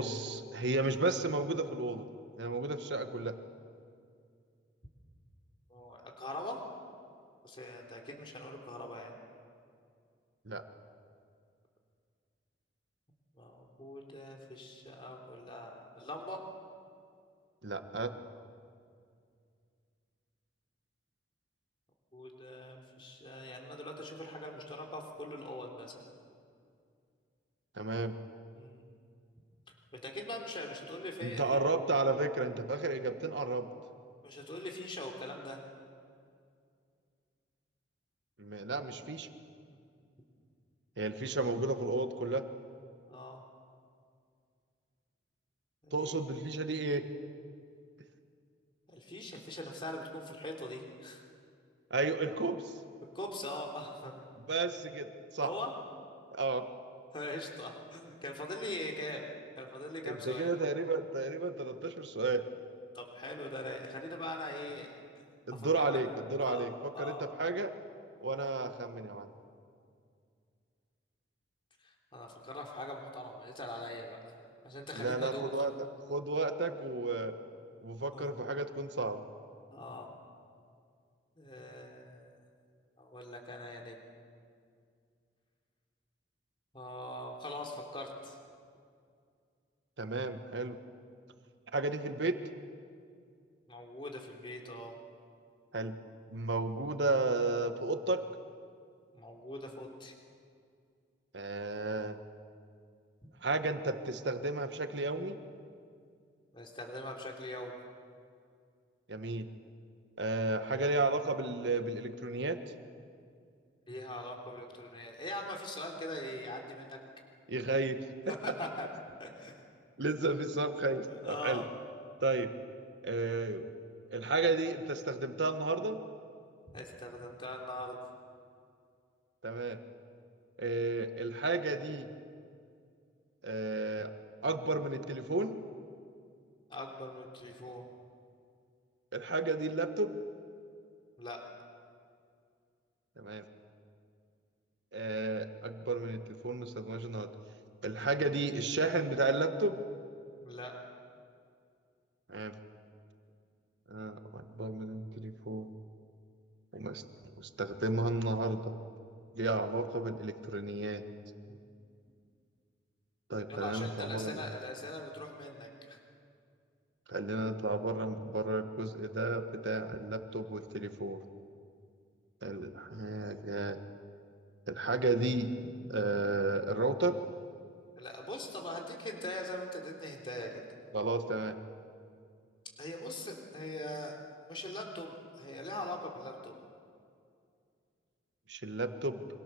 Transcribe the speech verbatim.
بص، هي مش بس موجودة في الأوضة، هي موجودة في الشقة كلها. الكهرباء. بس انت اكيد مش هنقول الكهرباء يعني. لا. موجودة في الشقة كلها. اللمبة. لا. موجودة في الشقة، يعني أنا دلوقتي أشوف الحاجة المشتركة في كل الأوض مثلا. تمام. مم. بالتأكيد بقى مش مش هتقول لي انت في. قربت على فكرة، انت في آخر إجابتين قربت. مش هتقول لي فيشة والكلام ده. م- لا مش فيشة. هي الفيشة موجودة في الأوض كلها. اه. تقصد بالفيشة دي إيه؟ الفيشة الفيشة نفسها اللي بتكون في الحيطة دي. أيوه الكوبس. الكوبس اه. بس كده هو. صح. اه. قشطة. كان فاضل لي كام؟ كان فاضل لي كام انت كده سؤال؟ تقريبا تقريبا تلتاشر سؤال. طب حلو ده رايق. خلينا بقى أنا إيه. الدور أفكر عليك، لك الدور عليك، اه فكر انت في اه. حاجة وانا اخمن يا معلم. أنا أفكر لك في حاجة محترمة، اسأل عليا بقى عشان أنت لا خليتني لا، خد أدوخ. وقتك خد وقتك و... وفكر في حاجة تكون صعبة. اه. آه، أقول لك أنا يا نجم. آه خلاص فكرت. تمام حلو. الحاجة دي في البيت. موجودة في البيت اه. حلو. موجودة في اوضتك. موجودة في أوضتي. آه... حاجة انت بتستخدمها بشكل يومي. بستخدمها بشكل يومي. جميل. آه... حاجة ليها علاقة بال... بالإلكترونيات. ليها علاقة بالإلكترونيات. إيه يا عم، في سؤال كده يعدي منك. يخيل. لسه في سؤال خايف. طب حلو. اه. طيب. آه... الحاجة دي انت استخدمتها النهاردة. استخدمتها النهاردة. تمام. آه، الحاجة دي آه، أكبر من التليفون. أكبر من التليفون. الحاجة دي اللابتوب. لا. تمام. آه، أكبر من التليفون ما استخدمهاش النهاردة. الحاجة دي الشاحن بتاع اللابتوب. لا. تمام. آه، أكبر من التليفون ومست- واستخدمها النهاردة. ليها علاقة بالإلكترونيات. طيب يلا خلينا عشان أنت نطلع بره الأسئلة الموضوع. الأسئلة بتروح منك. خلينا نطلع بره بره الجزء ده بتاع اللابتوب والتليفون. الحاجة الحاجة دي آه الراوتر. لا بص، طب هديك هنتاية زي ما أنت اديتني هنتاية كده. خلاص تمام. هي بص، هي مش اللابتوب، هي ليها علاقة باللابتوب. مش اللابتوب.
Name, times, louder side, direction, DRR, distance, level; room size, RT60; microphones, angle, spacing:
voice 1, 0.0-2.0 2.4-3.3 10.5-10.6 17.6-18.1 27.7-28.1 31.2-33.7 38.4-39.3 41.0-42.4 45.9-47.0 51.9-52.7 54.5-55.1 55.3-55.5 56.3-56.7 60.0-62.4 65.5-66.7 67.0-67.7 68.2-69.3 74.9-75.7 76.1-77.3 77.8-79.2 90.0-90.8 91.7-92.4 95.7-96.0 96.3-98.2 101.3-102.2 103.4-105.4 109.1-109.5 110.2-112.6 117.5-118.0 120.0-121.6 122.2-122.5 123.0-123.7 124.1-126.0 129.4-129.8 130.6-132.1 133.4-134.1 134.4-135.6 139.1-140.2 143.2-143.4 144.9-147.3 147.8-149.8 152.3-152.6 153.9-155.7 156.7-157.0 157.4-158.7 159.3-161.0 163.3-164.4 167.1-171.2 172.4-173.8 174.7-175.5 175.9-177.2 180.9-181.6 188.5-189.2, right 2 dB, 70° right, 8 dB, 1.5 m, -33 dB
voice 2, 5.7-6.6 7.4-9.1 13.4-16.4 22.1-26.1 28.5-28.9 29.7-31.7 34.2-35.6 39.7-39.8 43.1-43.4 45.8-46.1 48.9-51.2 53.1-54.1 55.4-55.7 57.1-59.3 59.6-60.5 62.9-65.0 65.5-66.0 66.5-66.7 66.9-67.3 71.8-74.4 74.6-75.7 78.1-78.3 79.7-80.1 81.4-82.4 83.0-84.0 86.7-88.4 93.7-95.0 99.1-100.1 106.5-107.7 113.9-117.0 118.3-118.9 119.2-119.6 121.1-121.7 126.7-128.0 136.7-137.8 141.2-141.4 150.4-150.8 161.5-161.6 163.5-166.0 178.0-180.6 182.8-184.1 184.4-186.6, left 1 dB, 25° left, 1 dB, 3.4 m, -42 dB
26.5 x 26.0 x 7.0 m, 2.3 s
head